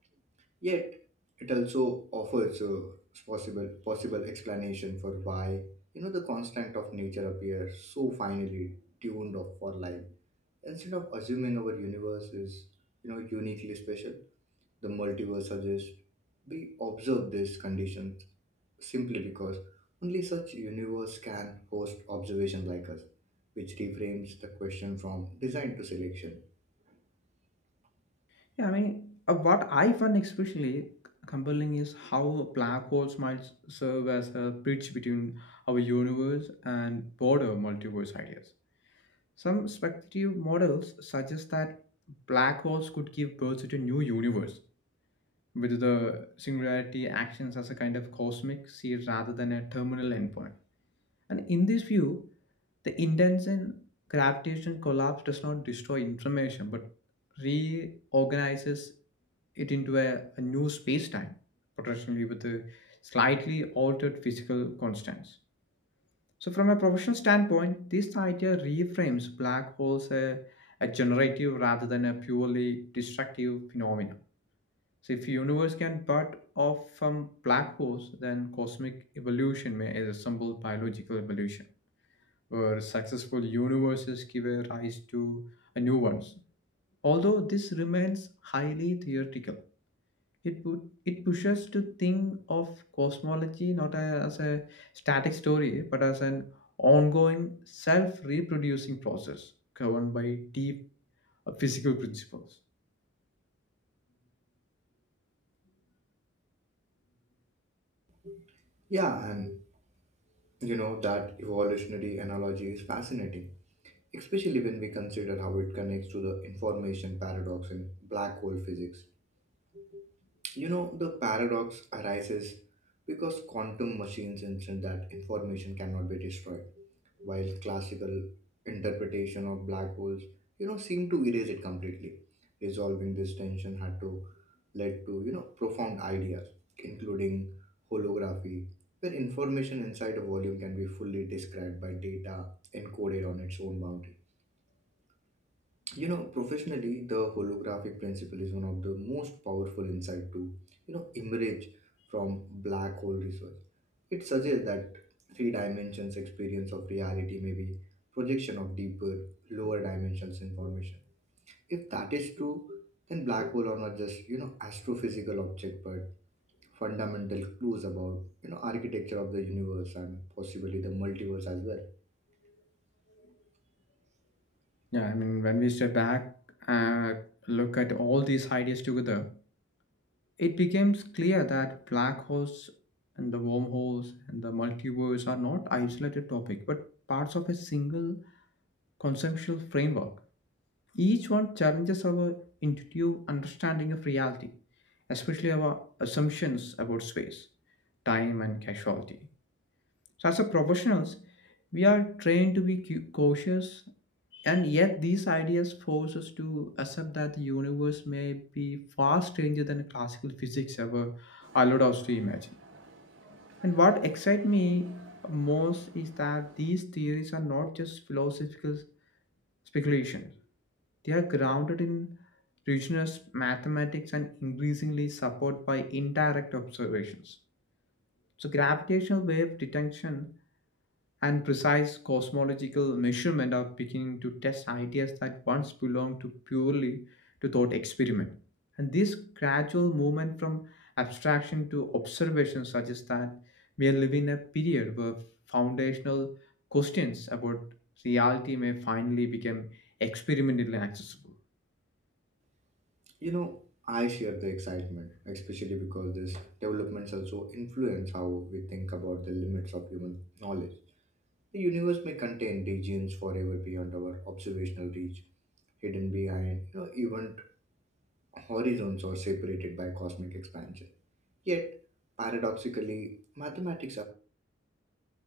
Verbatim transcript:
Yet, it also offers a possible possible explanation for why you know the constant of nature appears so finely tuned of for life. Instead of assuming our universe is you know uniquely special, the multiverse suggests we observe these conditions simply because only such universe can host observation like us, which reframes the question from design to selection. Yeah, I mean, uh, what I find especially compelling is how black holes might serve as a bridge between our universe and broader multiverse ideas. Some speculative models suggest that black holes could give birth to a new universe, with the singularity actions as a kind of cosmic seed rather than a terminal endpoint. And in this view, the intense and gravitational collapse does not destroy information but reorganizes it into a, a new space time, potentially with a slightly altered physical constants. So, from a professional standpoint, this idea reframes black holes as a generative rather than a purely destructive phenomenon. So, if universe can but off from black holes, then cosmic evolution may resemble biological evolution, where successful universes give a rise to a new ones. Although this remains highly theoretical, it pu- it pushes to think of cosmology not a- as a static story, but as an ongoing, self-reproducing process governed by deep uh, physical principles. Yeah, and you know that evolutionary analogy is fascinating, especially when we consider how it connects to the information paradox in black hole physics. You know, the paradox arises because quantum machines insist that information cannot be destroyed, while classical interpretation of black holes, you know, seem to erase it completely. Resolving this tension had to lead to, you know, profound ideas, including holography, where information inside a volume can be fully described by data encoded on its own boundary. You know, professionally, the holographic principle is one of the most powerful insight to, you know, emerge from black hole research. It suggests that three dimensions experience of reality may be projection of deeper, lower dimensions information. If that is true, then black hole are not just, you know, astrophysical object, but fundamental clues about, you know, architecture of the universe and possibly the multiverse as well. Yeah, I mean, when we step back and look at all these ideas together, it becomes clear that black holes and the wormholes and the multiverse are not isolated topic, but parts of a single conceptual framework. Each one challenges our intuitive understanding of reality, especially our assumptions about space, time, and causality. So, as a professionals, we are trained to be cu- cautious, and yet these ideas force us to accept that the universe may be far stranger than classical physics ever allowed us to imagine. And what excites me most is that these theories are not just philosophical speculations. They are grounded in rigorous mathematics and increasingly supported by indirect observations. So, gravitational wave detection and precise cosmological measurement are beginning to test ideas that once belonged to purely to thought experiment. And this gradual movement from abstraction to observation suggests that we are living in a period where foundational questions about reality may finally become experimentally accessible. You know, I share the excitement, especially because these developments also influence how we think about the limits of human knowledge. The universe may contain regions forever beyond our observational reach, hidden behind you know, event horizons or separated by cosmic expansion. Yet, paradoxically, mathematics are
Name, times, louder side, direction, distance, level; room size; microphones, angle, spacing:
voice 1, 0.6-1.0 1.4-3.0 3.3-5.7 5.9-8.7 9.0-10.1 10.6-12.6 13.0-14.2 14.8-15.9 16.5-18.1 18.8-19.6 20.0-23.0 23.6-26.4 108.2-108.4 108.9-109.6 110.6-113.5 114.1-119.0 119.7-120.0 120.4-122.6 123.1-126.9 127.2-128.3 128.7-130.2 130.6-132.2 132.6-134.2 134.7-136.4 136.8-137.5 137.9-138.7 139.0-144.1 145.9-150.5 150.9-151.7 152.1-153.5 154.1-155.0 155.3-157.8 158.1-161.0 161.5-162.8 163.1-166.1 166.7-171.9 253.2-260.7 261.5-265.1 265.8-267.5 268.3-270.9 271.5-271.8 272.2-274.0, right 1 dB, 35° right, 2.0 m, -34 dB
voice 2, 28.6-30.9 31.3-38.4 39.4-41.8 42.3-44.6 45.5-50.5 51.3-52.2 52.8-53.8 54.1-56.8 57.4-58.9 59.6-61.3 61.8-62.6 63.1-65.3 66.4-70.4 70.8-74.2 75.1-81.6 82.5-85.4 85.8-86.4 87.0-89.6 90.4-96.4 96.8-99.5 99.8-100.8 101.5-102.4 174.9-176.3 176.7-177.2 177.5-179.4 180.4-182.7 183.2-186.8 187.1-188.2 189.0-190.1 190.9-194.5 195.1-197.4 198.1-199.2 200.2-201.2 201.7-203.8 204.3-212.5 213.6-218.8 219.7-220.3 221.0-222.1 222.7-227.4 228.4-230.3 231.2-237.1 237.4-238.4 238.8-240.6 241.0-243.4 243.8-245.2 245.5-246.3 246.7-247.6 248.0-249.6 250.0-251.2, left 2 dB, 65° left, 2.0 m, -29 dB
sound 1, 211.4-216.7, right 2 dB, 75° right, 4.4 m, -52 dB
16.0 x 10.5 x 2.7 m
head